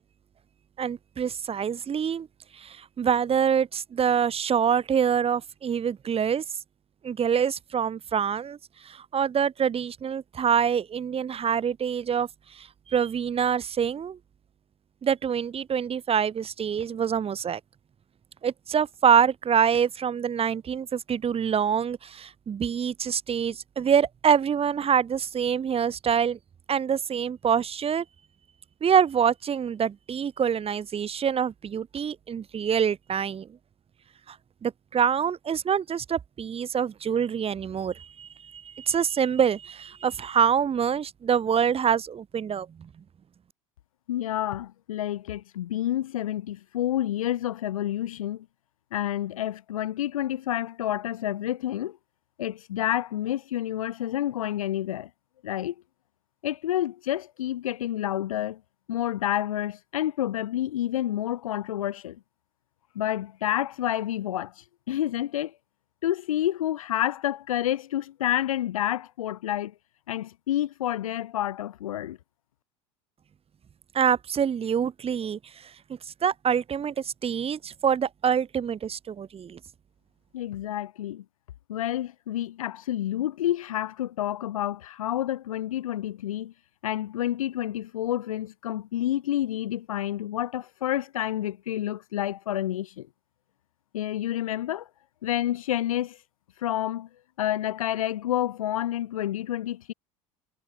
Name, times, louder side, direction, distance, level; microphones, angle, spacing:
voice 1, 0.8-2.3 2.5-6.4 7.0-8.6 8.8-14.2 15.0-17.6 18.4-26.4 26.7-28.0 28.8-33.5 34.3-34.4 34.6-42.9 73.9-75.7 76.2-79.6, right 7 dB, 35° right, 4.2 m, -25 dB
voice 2, 44.1-48.5 48.9-52.0 52.4-55.1 55.4-55.7 56.4-58.6 58.9-62.2 62.9-65.5 66.0-69.7 70.1-72.2 80.3-81.2 81.7-86.5 86.8-93.1 93.9-94.9 95.2-96.2 96.6-97.1 97.4-99.9, left 12 dB, 85° left, 6.2 m, -29 dB
hypercardioid pair, 75°, 17 cm